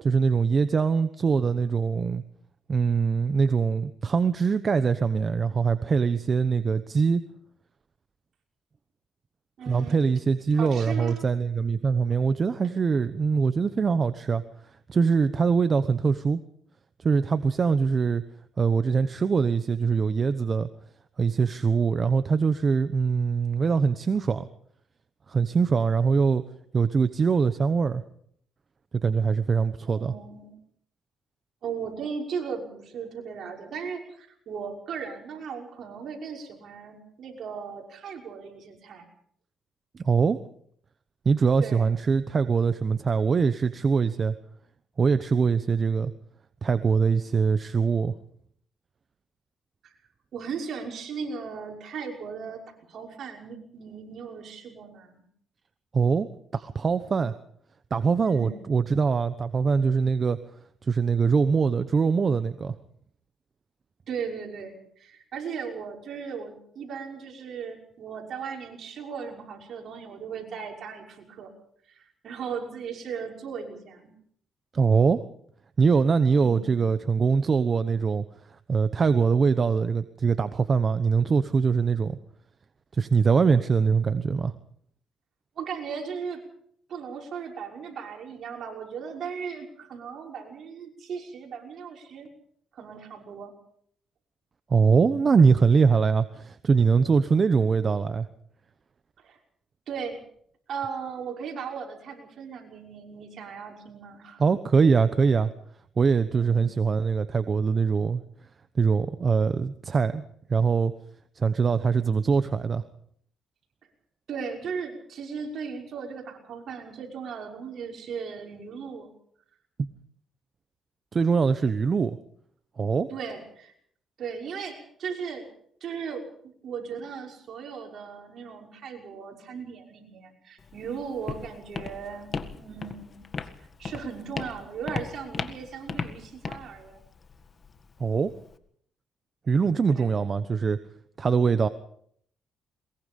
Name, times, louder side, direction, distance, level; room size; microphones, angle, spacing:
voice 1, 0.0-2.2 2.7-7.2 9.7-14.4 14.9-16.4 17.0-18.2 18.6-20.7 21.2-24.5 25.3-26.4 26.7-28.0 29.0-30.1 40.0-40.4 41.2-44.3 45.0-46.1 46.6-48.1 55.9-56.3 56.5-57.3 57.9-60.4 60.9-62.7 74.7-75.2 75.8-78.2 78.7-82.2 82.9-84.5 94.7-98.3 104.4-105.5 106.0-108.2 108.8-110.2 110.5-110.9 111.4-112.8 119.8-119.9 121.1-122.2 122.8-123.1 138.0-138.3 139.5-140.8 141.2-141.7, right 5 dB, 40° right, 1.0 m, -23 dB
voice 2, 9.6-10.1 10.5-11.2 29.9-30.6 31.6-39.1 41.6-42.0 49.8-49.9 50.3-52.6 52.9-55.2 58.2-58.7 64.1-71.5 71.9-74.1 76.4-76.9 85.6-86.4 86.9-92.3 92.7-93.5 99.2-99.4 99.9-100.2 100.7-104.4 106.3-106.8 114.3-119.1 123.1-123.7 124.2-125.5 125.8-126.2 126.6-133.3 133.8-137.0 139.9-140.2, right 6 dB, 65° right, 5.8 m, -37 dB
Walk footsteps, 130.6-138.6, left 5 dB, 40° left, 1.7 m, -37 dB
22.0 x 22.0 x 5.4 m
cardioid pair, 90°, 0 cm